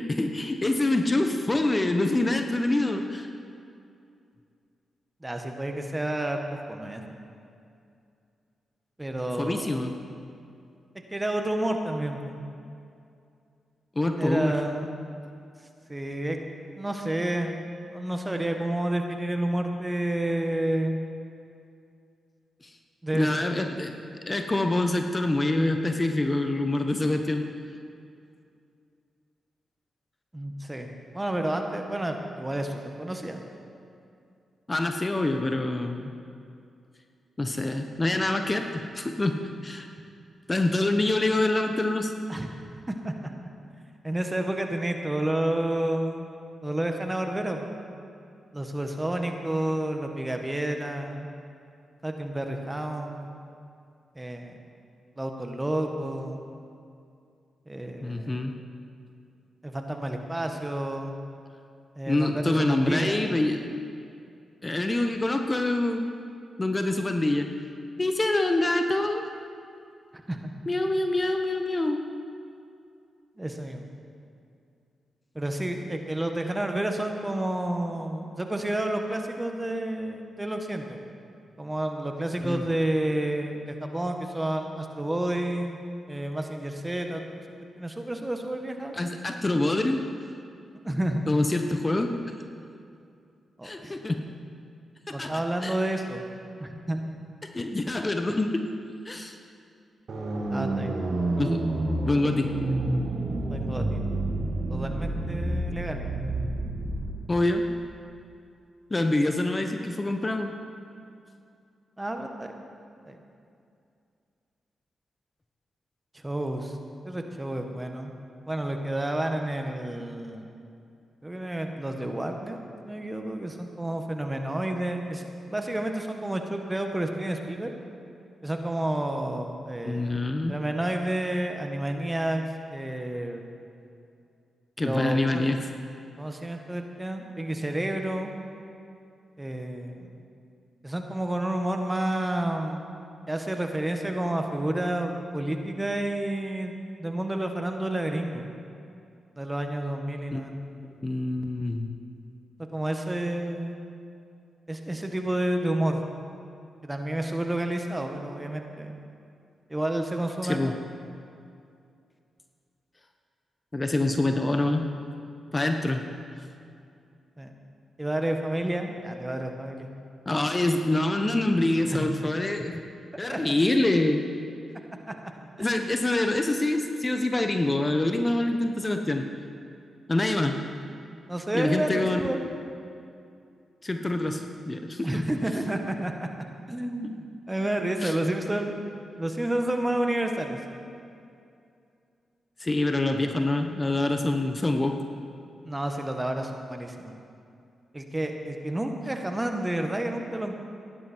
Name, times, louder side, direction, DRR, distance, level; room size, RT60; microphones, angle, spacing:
voice 1, 0.0-3.3 9.4-9.9 14.0-14.5 23.1-23.9 24.3-27.4 34.7-36.1 37.4-39.4 39.6-39.9 40.5-42.1 58.0-58.5 62.1-63.8 64.6-66.0 66.6-67.5 68.0-69.2 69.7-69.8 70.7-72.0 82.4-82.6 88.9-90.0 91.3-92.1 93.6-94.2 95.1-95.8 97.5-98.6 99.0-99.4 101.3-101.6 102.0-102.5 107.3-107.6 108.9-110.5 129.8-130.6 134.8-135.7 150.3-150.4 151.0-151.9 160.4-160.7 163.7-164.8 165.5-166.0 170.3-172.8 173.2-174.2 175.6-179.2 180.1-180.6 181.5-182.5 183.8-185.2 188.0-188.1 192.6-195.0, left 2 dB, 30° left, 5 dB, 1.0 m, -26 dB
voice 2, 5.2-6.4 6.7-7.2 9.0-9.8 11.1-12.4 14.2-14.9 15.9-16.4 16.8-17.6 17.9-21.0 23.0-23.4 30.3-30.9 31.1-33.4 42.3-42.5 42.9-43.1 44.0-46.3 46.6-47.7 48.5-51.3 52.0-53.3 54.1-54.5 55.2-56.4 57.7-58.4 59.6-61.1 62.0-63.3 70.3-70.5 73.4-73.8 75.3-81.0 81.6-85.8 86.1-87.2 87.8-88.9 90.8-91.2 93.6-94.0 95.1-96.2 96.6-97.0 100.5-100.9 103.5-104.0 104.7-106.0 112.0-112.6 113.1-113.2 116.1-116.8 117.0-118.1 118.5-120.5 121.2-122.6 122.8-127.7 128.4-130.2 130.5-133.4 134.8-135.5 136.2-138.3 139.4-140.2 140.8-142.8 143.3-148.4 149.4-150.6 152.6-153.8 154.7-156.0 156.8-159.0 159.7-160.6 167.4-167.5 168.0-169.9 171.9-172.1 172.7-172.8 173.3-173.4 175.1-175.2 175.6-175.9 181.3-182.4 185.0-186.3 186.7-188.7 189.2-190.6 195.6-197.1 197.9-200.7, right 1 dB, 20° right, 4 dB, 1.7 m, -30 dB
sound 1, 100.1-107.1, right 2 dB, 60° right, 1.9 m, -29 dB
16.5 x 10.5 x 4.6 m, 2.5 s
supercardioid pair, 45°, 0 cm